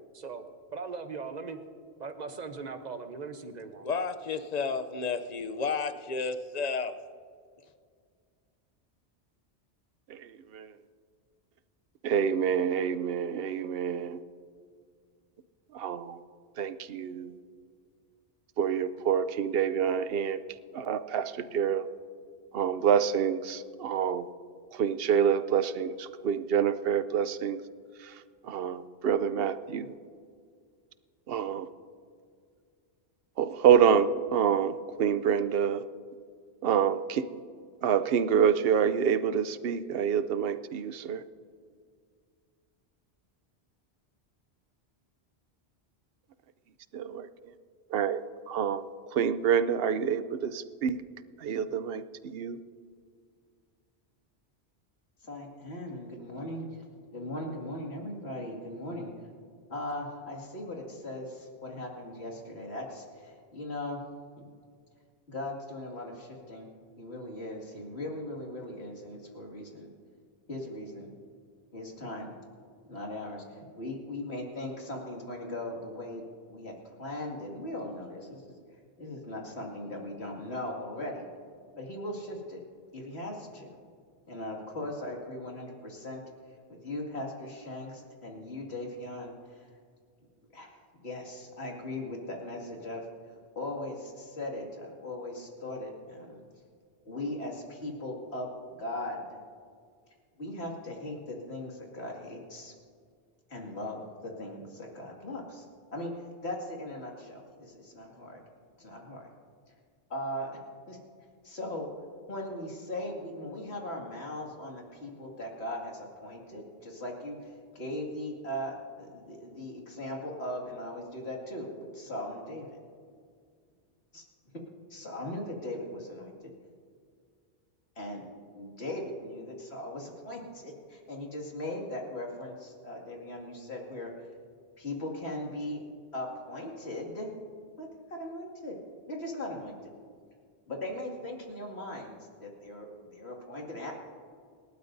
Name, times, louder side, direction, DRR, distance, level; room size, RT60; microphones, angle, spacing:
voice 1, 0.1-0.4 0.7-1.6 2.0-3.9, right 4 dB, 45° right, 8 dB, 1.0 m, -39 dB
voice 2, 3.8-7.0, left 4 dB, 45° left, 10 dB, 0.7 m, -32 dB
voice 3, 10.1-10.8 12.0-14.2 15.7-16.2 16.6-17.4 18.6-20.4 20.7-21.9 22.5-24.3 24.7-27.6 28.0-29.9 31.3-31.7 33.4-35.8 36.6-37.3 37.8-41.2 46.9-47.5 47.9-51.0 51.4-52.6, right 8 dB, 65° right, 12 dB, 0.8 m, -27 dB
voice 4, 55.2-56.7 57.1-59.1 59.7-64.0 64.4-64.5 65.3-66.7 67.0-69.9 70.5-71.1 71.7-72.3 72.9-73.4 73.7-78.5 79.0-81.3 81.8-82.6 82.9-83.7 84.3-86.2 86.7-89.3 90.5-93.0 93.6-96.4 97.1-99.4 100.4-102.7 103.5-105.6 105.9-106.1 106.4-108.4 108.8-109.3 110.1-110.5 110.9-111.0 111.4-111.9 112.3-122.8 124.1-124.2 124.9-126.3 128.0-128.3 128.5-134.1 134.8-135.8 136.1-137.3 137.8-138.8 139.1-139.9 140.7-143.9, left 1 dB, 70° left, 0 dB, 2.6 m, -39 dB
27.5 x 12.5 x 2.7 m, 2.1 s
omnidirectional pair, 1.1 m